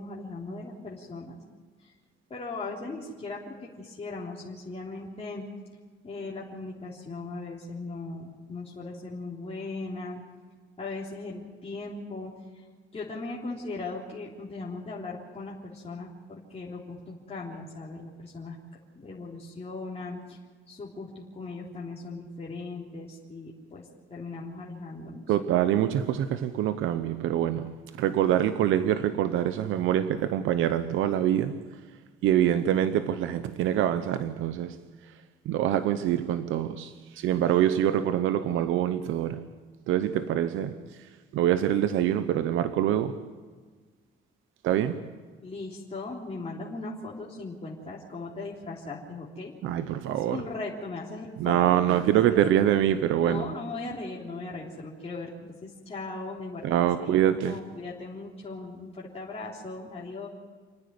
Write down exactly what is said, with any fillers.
alejando de las personas. Pero a veces ni siquiera porque quisiéramos, sencillamente eh, la comunicación a veces no, no suele ser muy buena, a veces el tiempo. Yo también he considerado que dejamos de hablar con las personas porque los gustos cambian, ¿sabes? Las personas evolucionan, sus gustos con ellos también son diferentes y pues terminamos alejándonos. Total, y muchas cosas que hacen que uno cambie, pero bueno, recordar el colegio es recordar esas memorias que te acompañarán toda la vida y evidentemente pues la gente tiene que avanzar, entonces no vas a coincidir con todos. Sin embargo, yo sigo recordándolo como algo bonito, Dora. Entonces, si te parece, me voy a hacer el desayuno, pero te marco luego. ¿Está bien? Listo, me mandas una foto si encuentras cómo te disfrazaste, ¿ok? Ay, por favor. Es un reto, me haces el... No, no quiero que te rías de mí, pero bueno. No, no me voy a reír, no me voy a reír, solo quiero ver. Entonces, chao, me guardas. Chao, cuídate. Cuídate mucho, un fuerte abrazo, adiós.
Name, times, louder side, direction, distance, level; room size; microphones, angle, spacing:
voice 1, 0.0-1.4 1.8-1.9 2.3-5.4 6.0-10.2 10.8-12.6 12.9-18.6 18.9-20.4 20.7-25.3 45.4-49.6 50.0-52.4 53.2-60.3, left 3 dB, 30° left, 3.5 m, -38 dB
voice 2, 25.3-31.6 32.2-34.8 35.5-39.5 39.9-40.8 41.3-43.2 44.6-45.1 49.6-50.4 51.4-53.5 56.6-57.6, right 11 dB, 90° right, 0.9 m, -25 dB
28.0 x 9.8 x 9.5 m
cardioid pair, 90°, 20 cm